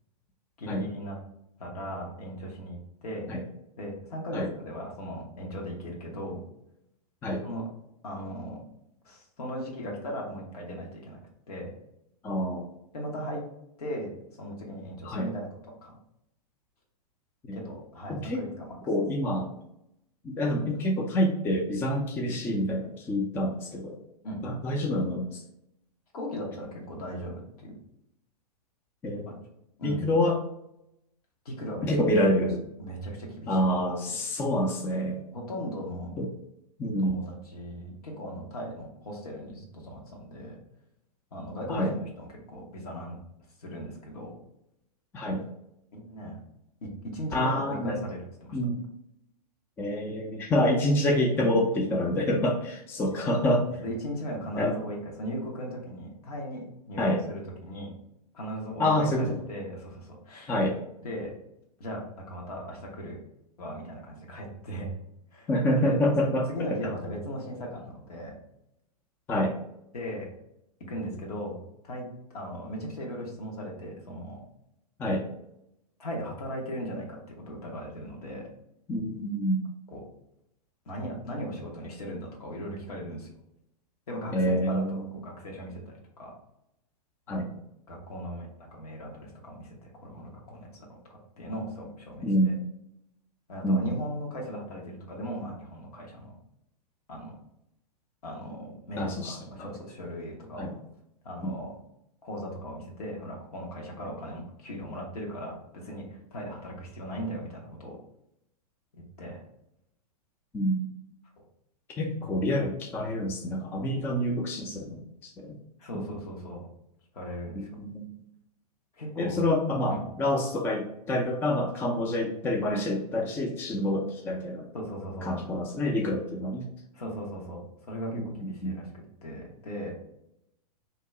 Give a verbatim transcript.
ギリギリになったら延長しに行って、はい、でさんかげつまではその延長でいけるけど、はい、そのあのその時期が来たらもう一回出ないといけなくて、あでまた入ってその次に延長するみたいなことはか、はい、けど、はい、結構今結構タイってビザが厳しいみたいなの聞いたんですけど、うん、大丈夫なんですか？飛行機だったら結構大丈夫っていう。えー、陸路は、うん、陸路は結構見られる。めちゃくちゃ厳しい。ああ、そうなんですね。ほとんどの友達、うん、結構あのタイのホステルにずっと泊まってたんで、あの外国人の人も結構ビザなんするんですけど、はい。ね、いちにちで繰り返されるって言ってました。うん、えー、いちにちだけ行って戻ってきたらみたいな。そうか。いちにちめは必ずもう一回、その入国の時に、タイに入国するときに、必ずもう一回帰って、そうそうそう。はい。で、じゃあ、なんかまた明日来るわ、みたいな感じで帰って、次の日はまた別の審査官なので、はい。で、行くんですけど、タイあのめちゃくちゃいろいろ質問されて、その、はい。タイで働いてるんじゃないかっていうことを疑われてるので、うん、こう 何, や何を仕事にしてるんだとかをいろいろ聞かれるんですよ。でも学生とかだとこう学生証見せたりとか、はい、学校のめなんかメールアドレスとかを見せて、これも学校のやつだろうとかっていうのを証明して、うん、あとは日本の会社で働いてるとかでも、まあ、日本の会社のあのあのメールとか書類とかを、はい、あの口座とかを見せて、ほらここの会社からお金も給料もらってるから別にタイで働く必要ないんだよみたいなことを言って、うん、結構リアルに聞かれるんですね。なんかアメリカの入国審査にして、そうそうそうそう聞かれるんですよ。結構でそれは、まあ、ラオスとか行ったりとか、まあ、カンボジア行ったりマレーシア行ったりして一緒に戻ってきたみたいな感じなんですね、陸路っていうのはね。そうそうそうそう、それが結構厳しいらしくて、で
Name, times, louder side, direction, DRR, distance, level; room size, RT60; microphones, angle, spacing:
voice 1, 0.6-1.2 1.6-3.3 3.8-6.4 7.4-7.6 8.0-8.6 9.0-11.2 11.5-11.7 12.9-13.4 13.8-14.1 14.4-15.9 17.5-18.8 24.2-24.6 26.1-27.7 29.3-29.4 29.8-30.1 31.4-32.2 32.8-33.6 35.3-36.2 37.0-40.6 41.3-43.2 43.6-44.3 45.9-46.4 46.8-48.6 53.8-57.9 58.3-60.5 61.0-61.3 61.8-63.2 63.6-64.9 65.3-65.5 65.8-68.3 69.9-70.3 70.8-71.6 71.8-74.4 76.0-78.5 79.9-80.0 80.8-83.3 84.1-86.3 87.3-87.4 87.9-91.0 91.4-92.5 93.5-96.3 97.1-97.4 98.2-100.7 101.2-101.8 102.2-108.0 108.9-109.4 115.8-116.7 117.1-117.8 119.0-119.4 119.9-120.0 124.7-125.4 126.9-129.9, equal, 70° left, -1 dB, 1.2 m, -38 dB
voice 2, 12.2-12.7 15.0-15.3 17.5-17.6 18.1-18.4 18.9-19.5 20.2-24.0 24.4-25.4 29.0-29.3 29.8-30.4 31.8-32.6 33.5-35.2 36.2-36.3 36.8-37.2 41.7-41.9 45.1-45.4 47.3-48.1 48.5-48.8 49.8-53.7 54.6-54.8 57.0-57.2 58.8-59.4 60.5-60.8 65.5-66.5 69.3-69.6 75.0-75.3 78.9-79.6 84.3-85.1 87.3-87.5 92.2-92.6 93.6-93.8 99.0-99.7 100.6-100.8 101.4-101.5 110.5-110.8 112.0-115.6 115.9-116.0 117.5-118.1 119.2-124.7 125.3-126.7 128.1-128.8, left 1 dB, 10° left, 1 dB, 0.3 m, -27 dB
2.8 x 2.2 x 3.6 m, 0.82 s
hypercardioid pair, 115°, 20 cm